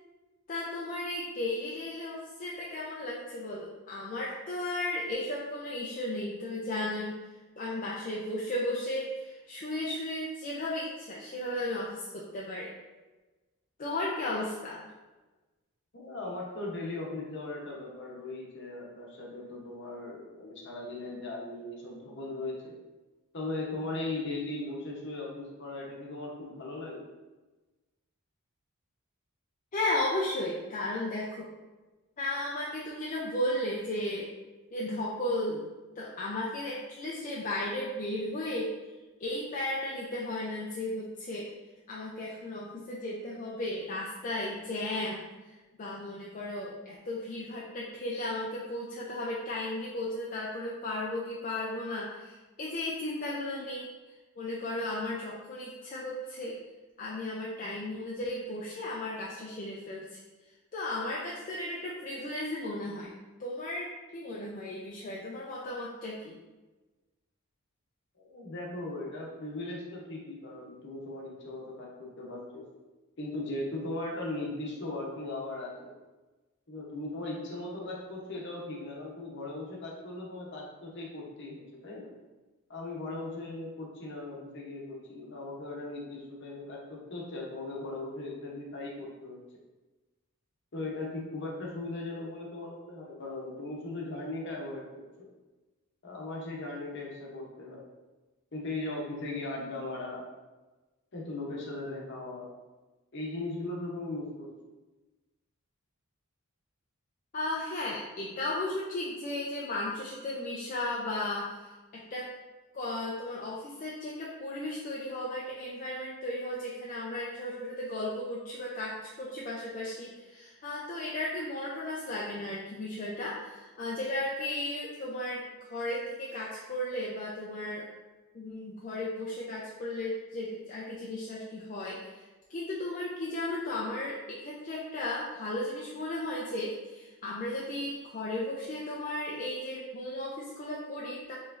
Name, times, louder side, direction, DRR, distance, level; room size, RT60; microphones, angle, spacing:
voice 1, 0.5-7.1 7.6-12.7 13.8-14.8 29.7-31.5 32.2-34.3 34.7-35.6 36.0-38.7 39.2-41.5 41.9-53.9 54.4-56.6 57.0-60.2 60.7-63.1 63.4-66.3 107.3-112.3 112.7-125.4 125.7-127.9 128.3-141.3, left 1 dB, 35° left, -4 dB, 0.4 m, -35 dB
voice 2, 15.9-22.7 23.3-27.0 68.1-72.6 73.2-76.0 76.7-82.1 82.7-89.4 90.7-95.3 96.0-97.8 98.5-100.2 101.1-102.5 103.1-104.5, left 2 dB, 55° left, -2 dB, 0.8 m, -38 dB
4.5 x 3.1 x 2.5 m, 1.2 s
head